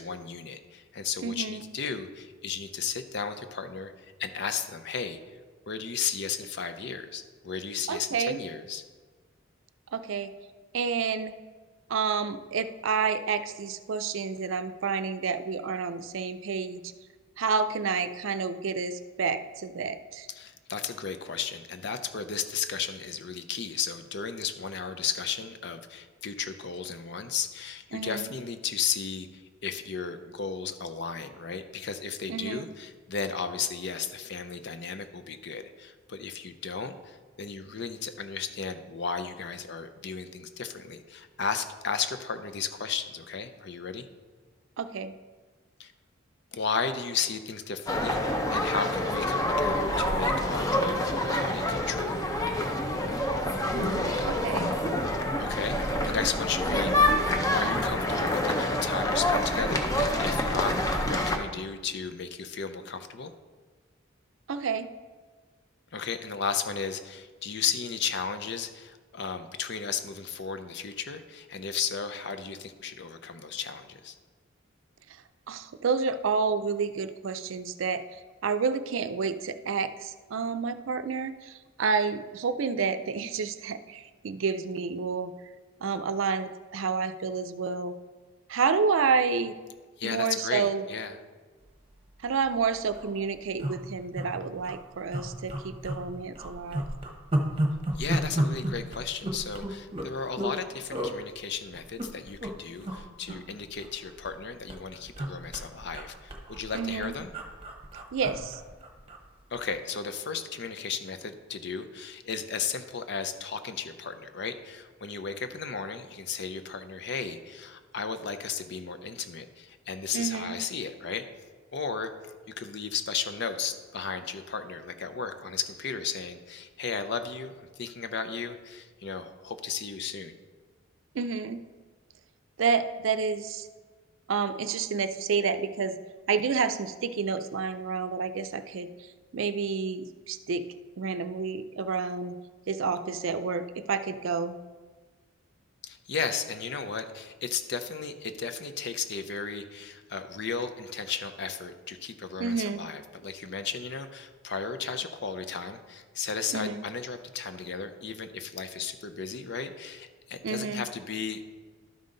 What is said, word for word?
one unit. And so what you need to Mhm. do is you need to sit down with your partner and ask them, "Hey, where do you see us in five years? Where do you see us in ten Okay. years?" Okay. And um, if I ask these questions and I'm finding that we aren't on the same page, how can I kind of get us back to that? That's a great question. And that's where this discussion is really key. So, during this one hour discussion of future goals and wants, you definitely Mhm. need to see if your goals align, right? Because if they do, Mhm. then obviously, yes, the family dynamic will be good. But if you don't, then you really need to understand why you guys are viewing things differently. Ask ask your partner these questions, okay? Are you ready? Okay. Why do you see things differently, and how can we come together to make our dream of a holiday come true? Okay. Okay? The next one should be, are you comfortable with the amount of time you spend together? If not, what can we do to make you feel more comfortable? Okay. Okay, and the last one is, do you see any challenges um, between us moving forward in the future? And if so, how do you think we should overcome those challenges? Oh, those are all really good questions that I really can't wait to ask um, my partner. I'm hoping that the answers that he gives me will um, align with how I feel as well. How do I Yeah, more that's great. so Yeah. how do I more so communicate with him that I would like for us to keep the romance alive? Yeah, that's a really great question. So, there are a lot of different communication methods that you could do to indicate to your partner that you want to keep the romance alive. Would you like to hear them? Mhm. Yes. Okay, so the first communication method to do is as simple as talking to your partner, right? When you wake up in the morning, you can say to your partner, "Hey, I would like us to be more intimate, and this is how I Mhm. see it," right? Or you could leave special notes behind to your partner, like at work on his computer, saying, "Hey, I love you. I'm thinking about you. You know, hope to see you soon." Mhm. That that is um interesting that you say that because I do have some sticky notes lying around that I guess I could maybe stick randomly around his office at work if I could go. Yes, and you know what? It's definitely it definitely takes a very uh, real, intentional effort to keep a romance Mhm. alive. But like you mentioned, you know, prioritize your quality time, set aside Mhm. uninterrupted time together, even if life is super busy, right? It doesn't have to Mhm. be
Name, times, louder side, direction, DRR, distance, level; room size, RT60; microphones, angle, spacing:
voice 1, 0.0-3.9 4.2-5.2 5.7-8.8 20.3-44.1 45.8-45.9 46.5-52.2 55.4-57.2 57.5-63.3 65.9-74.2 90.0-91.1 97.9-107.3 109.5-121.2 121.7-122.1 122.5-130.4 145.8-161.4, left 6 dB, 60° left, 10 dB, 0.6 m, -34 dB
voice 2, 1.2-1.6 7.9-8.4 9.9-10.3 10.7-11.4 11.9-16.8 17.4-20.3 27.9-28.3 32.3-32.7 44.8-45.1 53.7-54.7 64.5-64.9 75.5-78.0 78.4-85.3 85.8-87.9 88.5-89.6 90.0-90.8 92.2-96.8 106.7-107.2 108.1-108.6 120.1-120.5 131.1-131.6 132.6-133.7 134.3-136.0 136.3-138.9 139.3-140.6 141.0-142.4 142.7-144.6 152.4-152.8 156.5-156.8 160.4-160.9, right 5 dB, 80° right, 11 dB, 0.5 m, -29 dB
sound 1, 47.9-61.4, left 1 dB, 15° left, 0.7 m, -27 dB
sound 2, 92.1-92.3 92.6-92.7 92.9-93.1 93.6-94.3 94.6-94.8 95.1-96.0 96.3-100.6 100.9-101.1 101.7-102.5 102.8-103.0 103.3-104.4 104.7-109.2 109.6-109.8, right 1 dB, 30° right, 1.0 m, -32 dB
12.0 x 5.5 x 3.9 m, 1.4 s
head